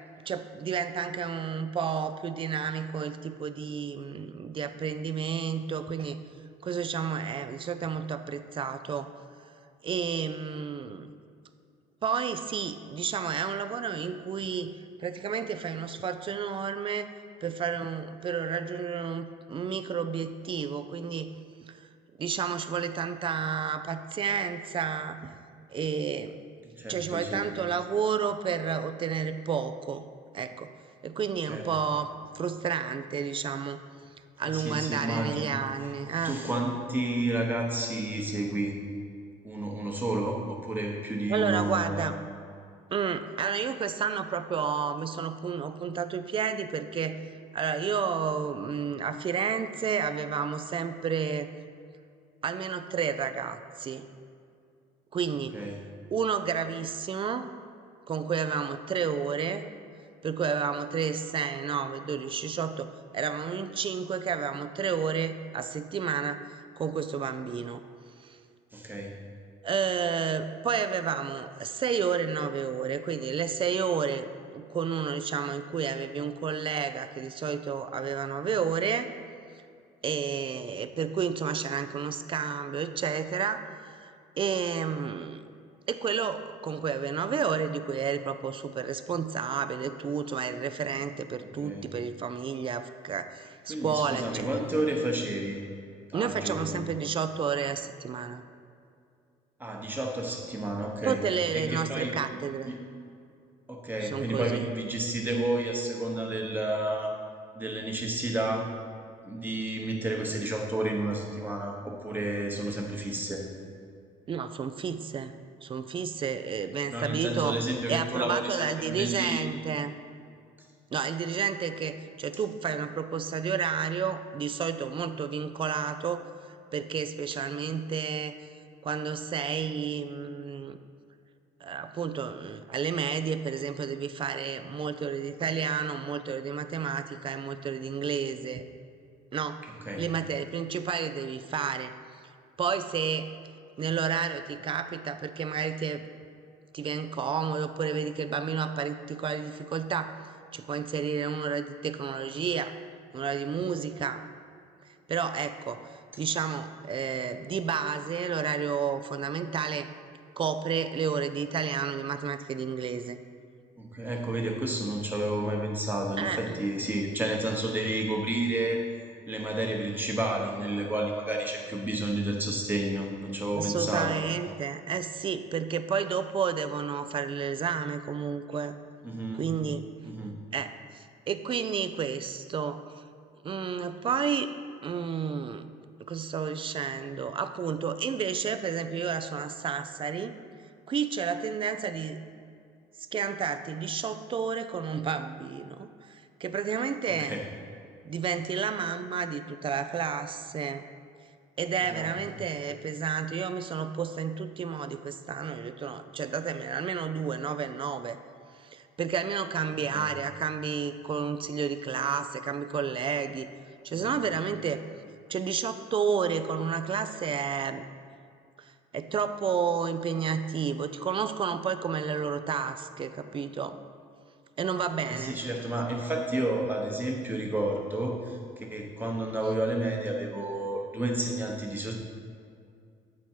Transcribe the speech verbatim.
cioè, diventa anche un po' più dinamico il tipo di, di apprendimento, quindi questo diciamo è, di solito è molto apprezzato. E poi sì, diciamo è un lavoro in cui praticamente fai uno sforzo enorme per, fare un, per raggiungere un, un micro obiettivo, quindi diciamo ci vuole tanta pazienza e certo, cioè ci vuole sì. tanto lavoro per ottenere poco, ecco, e quindi è un certo. po' frustrante diciamo a lungo sì, andare sì, negli anni. Ah. Tu quanti ragazzi segui? Uno, uno solo oppure più di allora uno? Guarda mm, allora io quest'anno proprio mi sono ho puntato i piedi perché allora io mh, a Firenze avevamo sempre almeno tre ragazzi, quindi okay. uno gravissimo con cui avevamo tre ore, per cui avevamo tre, sei, nove, dodici, diciotto, eravamo in cinque che avevamo tre ore a settimana con questo bambino. Ok. Eh, poi avevamo sei ore e nove ore, quindi le sei ore con uno diciamo in cui avevi un collega che di solito aveva nove ore e per cui insomma c'era anche uno scambio eccetera e, e quello con cui avevi nove ore di cui eri proprio super responsabile tu, insomma eri referente per tutti, per il famiglia, scuola. Quindi, scusami, quante ore facevi? Noi facciamo sempre diciotto ore a settimana. Ah, diciotto a settimana, ok. Tutte le, le nostre poi, cattedre. Ok, sono quindi così. Poi vi gestite voi a seconda del, delle necessità di mettere queste diciotto ore in una settimana oppure sono sempre fisse? No, sono fisse, sono fisse, ben no, stabilito e approvato dal dirigente. No, il dirigente che, cioè tu fai una proposta di orario, di solito molto vincolato, perché specialmente quando sei mh, appunto alle medie per esempio devi fare molte ore di italiano, molte ore di matematica e molte ore di inglese, no? Okay. Le materie principali devi fare, poi se nell'orario ti capita perché magari ti, ti viene comodo oppure vedi che il bambino ha particolari difficoltà ci puoi inserire un'ora di tecnologia, un'ora di musica, però ecco diciamo eh, di base l'orario fondamentale copre le ore di italiano, di matematica e di inglese. Okay. Ecco, vedi, a questo non ci avevo mai pensato, in eh. effetti sì, cioè nel senso devi coprire le materie principali nelle quali magari c'è più bisogno del sostegno, non ci avevo assolutamente pensato. Eh sì, perché poi dopo devono fare l'esame comunque, mm-hmm. quindi mm-hmm. eh e quindi questo mm, poi mm, cosa stavo dicendo? Appunto, invece per esempio io ora sono a Sassari, qui c'è la tendenza di schiantarti diciotto ore con un bambino che praticamente okay. diventi la mamma di tutta la classe ed è veramente pesante. Io mi sono opposta in tutti i modi quest'anno, ho detto no, cioè datemene almeno due, nove e nove, perché almeno cambi area, cambi consiglio di classe, cambi colleghi, cioè sennò veramente cioè diciotto ore con una classe è, è troppo impegnativo, ti conoscono poi come le loro tasche, capito? E non va bene. Sì, certo, ma infatti io ad esempio ricordo che quando andavo io alle medie avevo due insegnanti di sostegno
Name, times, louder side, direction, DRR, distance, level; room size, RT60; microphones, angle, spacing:
voice 1, 0.3-6.2 6.6-9.1 9.8-11.1 12.0-14.7 15.0-17.1 17.4-21.3 21.7-21.8 22.2-25.2 25.7-26.4 26.9-30.1 30.3-30.7 31.0-32.1 32.3-33.8 34.4-36.3 41.3-42.2 42.9-47.2 47.5-51.5 52.4-54.1 55.1-55.5 56.1-57.5 58.1-59.6 60.2-67.8 68.2-68.4 69.6-79.1 80.0-85.4 85.9-94.5 96.1-98.4 101.0-102.7 104.0-104.7 114.3-115.3 115.6-117.6 117.9-120.0 120.9-126.2 126.7-128.4 128.8-130.8 131.6-138.6 139.3-139.6 140.0-141.9 142.6-143.3 143.8-146.1 146.7-150.2 150.5-152.8 153.1-154.3 155.1-159.9 160.4-163.2 166.2-166.6 173.5-178.8 179.3-179.8 180.5-182.8 183.4-184.5 184.8-185.6 186.1-190.4 190.9-192.2 193.0-197.3 198.1-200.8 201.6-208.2 208.6-213.5 213.8-214.8 215.3-217.8 218.6-223.8 224.6-225.4, right 7 dB, 30° right, 11 dB, 0.3 m, -31 dB
voice 2, 26.8-27.5 31.5-31.7 34.4-35.5 36.1-38.7 39.4-42.1 55.5-55.8 68.7-69.1 91.6-91.9 93.7-95.6 96.1-96.8 99.6-101.2 101.5-102.1 102.6-102.7 103.7-107.2 107.5-108.7 109.2-113.4 116.9-119.4 139.8-140.0 163.8-168.9 169.3-174.2 179.0-179.4 180.0-180.3 197.2-197.4 201.9-202.1 209.9-210.1 214.0-214.2 225.1-231.9, right 1 dB, 10° right, 1 dB, 1.0 m, -31 dB
8.2 x 4.5 x 4.4 m, 2.4 s
cardioid pair, 110°, 17 cm